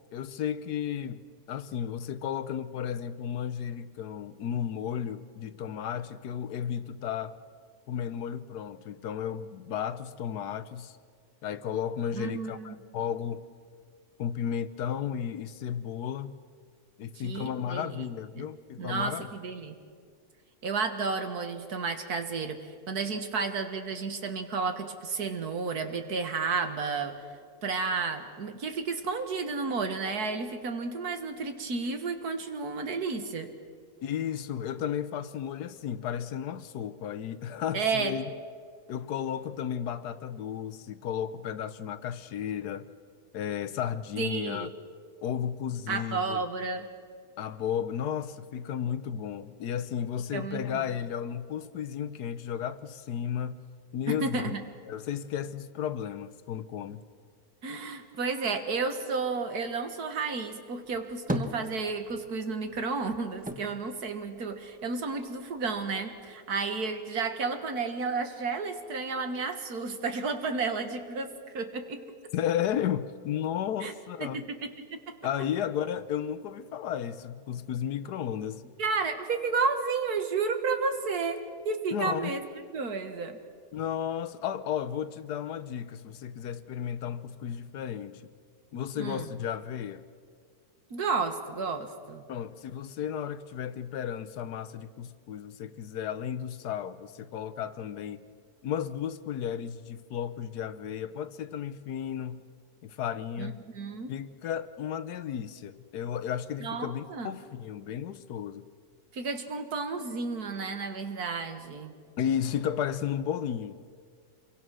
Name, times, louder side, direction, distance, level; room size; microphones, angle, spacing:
voice 1, 0.1-7.4 7.9-11.0 11.4-13.4 14.2-16.4 17.0-19.3 34.0-38.3 38.9-42.9 43.3-44.7 45.2-46.4 47.4-53.6 53.9-54.5 54.9-57.0 72.3-74.4 75.2-78.7 81.9-82.4 83.7-88.3 88.7-90.0 92.3-98.2 98.6-102.4 102.8-103.6 104.1-108.7 112.2-113.9, left 9 dB, 85° left, 1.4 m, -33 dB
voice 2, 12.1-12.8 17.2-18.5 18.8-19.7 20.6-27.1 27.6-33.5 37.7-38.1 44.2-44.7 45.9-46.9 50.3-50.8 54.1-54.6 57.6-72.0 73.8-73.9 74.2-75.1 78.8-81.4 81.7-82.4 82.7-83.4 89.0-89.3 90.9-92.2 103.4-104.1 106.6-107.3 109.1-111.9, right 4 dB, 75° right, 2.1 m, -32 dB
sound 1, 60.8-62.3 62.6-65.0 65.4-66.3, right 1 dB, 5° right, 0.8 m, -37 dB
27.0 x 23.0 x 6.3 m
omnidirectional pair, 1.6 m